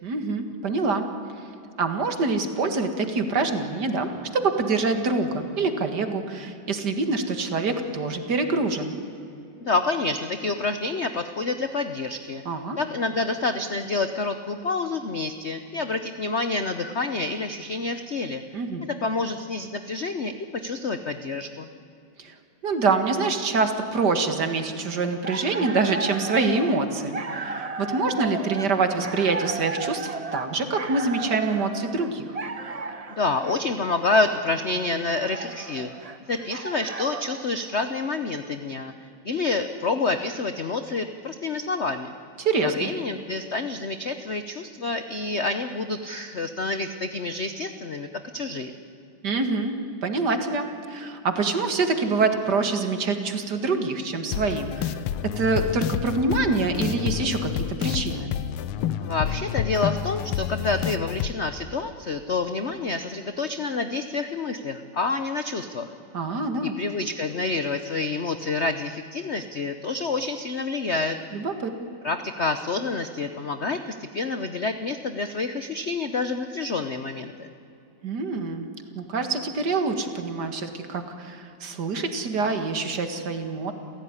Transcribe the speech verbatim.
Мгм, поняла. А можно ли использовать такие упражнения, да, чтобы поддержать друга или коллегу, если видно, что человек тоже перегружен? Да, конечно, такие упражнения подходят для поддержки. Ага, Так иногда достаточно сделать короткую паузу вместе и обратить внимание на дыхание или ощущения в теле. мгм. Это поможет снизить напряжение и почувствовать поддержку. Ну да, мне, знаешь, часто проще заметить чужое напряжение даже, чем свои эмоции. Вот можно ли тренировать восприятие своих чувств так же, как мы замечаем эмоции других? Да, очень помогают упражнения на рефлексию. Записывай, что чувствуешь в разные моменты дня, или пробуй описывать эмоции простыми словами. Со Интересно. временем ты станешь замечать свои чувства, и они будут э, становиться такими же естественными, как и чужие. Мгм, поняла тебя. А почему все-таки бывает проще замечать чувства других, чем свои? Это только про внимание или есть еще какие-то причины? Вообще-то дело в том, что когда ты вовлечена в ситуацию, то внимание сосредоточено на действиях и мыслях, а не на чувствах. А, да, И привычка игнорировать свои эмоции ради эффективности тоже очень сильно влияет. любопытно. Практика осознанности помогает постепенно выделять место для своих ощущений даже в напряженные моменты. М, Ну, кажется, теперь я лучше понимаю все-таки, как слышать себя и ощущать свои эмоции.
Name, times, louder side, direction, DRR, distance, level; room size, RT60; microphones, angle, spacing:
voice 1, 0.0-1.1 1.8-9.0 12.5-12.8 18.5-18.9 22.2-22.3 22.6-32.4 42.4-42.9 49.2-49.7 50.0-55.0 55.4-58.3 66.1-66.8 71.3-71.9 78.0-78.7 79.0-83.7, right 3 dB, 50° right, 7 dB, 2.3 m, -25 dB
voice 2, 9.6-12.4 12.8-18.4 19.0-21.7 33.1-35.9 36.3-38.9 39.2-42.1 42.6-48.1 48.3-48.7 59.0-65.9 66.6-71.2 72.0-77.5, left 3 dB, 50° left, 9 dB, 0.8 m, -28 dB
sound 1, 25.0-37.5, right 3 dB, 35° right, 0.6 m, -35 dB
sound 2, 54.3-61.3, left 10 dB, 85° left, 1.7 m, -29 dB
29.0 x 16.0 x 9.8 m, 2.8 s
omnidirectional pair, 2.4 m